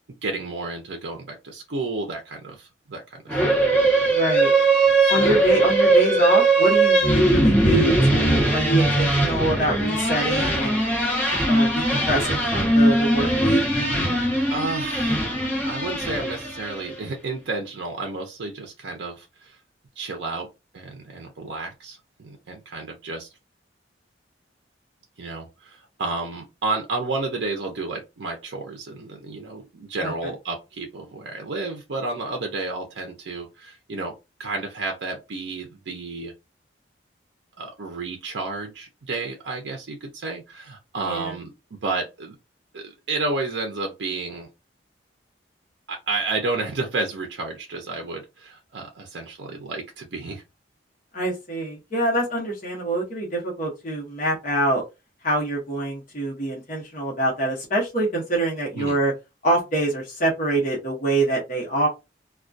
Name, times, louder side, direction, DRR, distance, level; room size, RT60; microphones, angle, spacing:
voice 1, 0.2-3.6 3.9-4.0 5.0-5.2 14.5-15.3 15.7-19.6 20.0-20.5 20.7-23.3 25.2-34.1 34.4-36.3 37.6-42.3 42.7-44.5 45.9-50.4 58.7-59.0, right 3 dB, 70° right, 3 dB, 0.5 m, -31 dB
sound 1, 3.3-16.9, right 2 dB, 10° left, 1.2 m, -20 dB
voice 2, 4.1-4.5 5.1-10.8 11.5-13.6 30.0-30.1 41.0-41.3 51.1-54.8 55.2-59.1 59.4-61.9, right 1 dB, 45° left, -3 dB, 0.8 m, -25 dB
2.2 x 2.2 x 2.5 m, 0.24 s
head